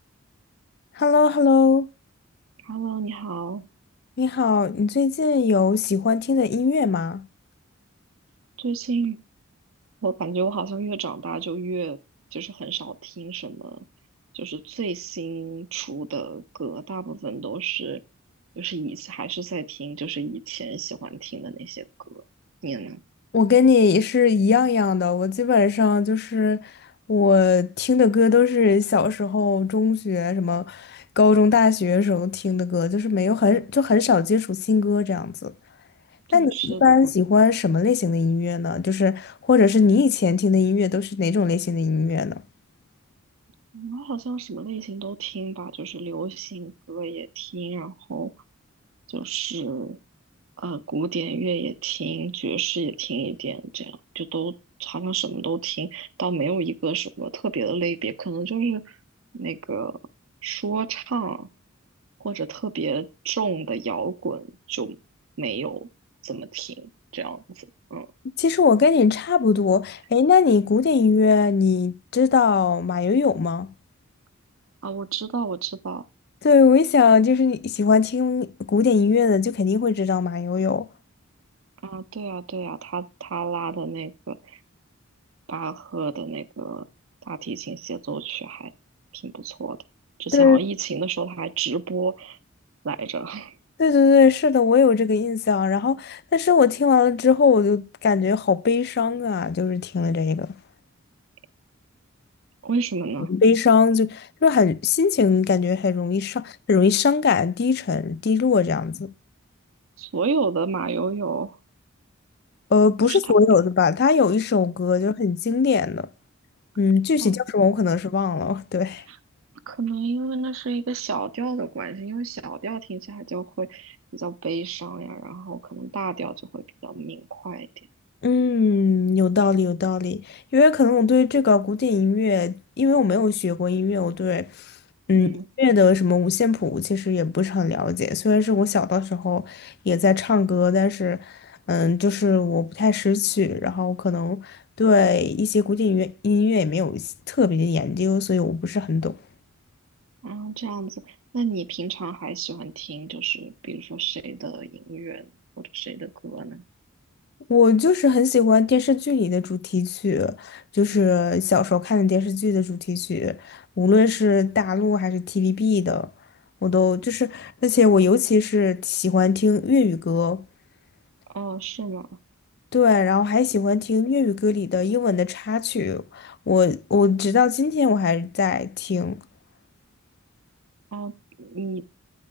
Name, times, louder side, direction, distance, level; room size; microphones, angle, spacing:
voice 1, 1.0-1.9 4.2-7.2 23.3-26.7 27.1-35.5 36.3-42.4 68.4-73.7 76.4-80.9 90.3-90.6 93.8-100.6 103.3-109.1 112.7-116.1 116.8-119.0 128.2-134.5 135.1-141.2 141.7-149.2 157.5-166.1 166.6-170.4 172.7-179.2, left 5 dB, 50° left, 0.4 m, -20 dB
voice 2, 2.6-3.6 8.6-9.2 10.0-12.0 12.3-13.9 14.3-18.0 18.6-21.8 22.1-22.2 22.6-23.0 36.3-37.0 43.7-48.3 49.1-50.0 50.6-54.5 54.8-59.0 59.3-60.0 60.4-61.5 62.2-65.0 65.4-65.9 66.2-67.7 67.9-68.1 74.8-76.0 81.8-84.6 85.5-86.9 87.2-88.7 89.1-89.8 90.2-92.4 92.8-93.6 102.6-103.3 110.0-111.6 113.0-113.3 117.2-117.4 119.1-119.2 119.7-127.7 135.1-135.5 150.2-155.3 155.6-156.6 171.3-172.1 180.9-181.8, right 5 dB, 75° right, 0.6 m, -30 dB
9.2 x 8.7 x 2.3 m
head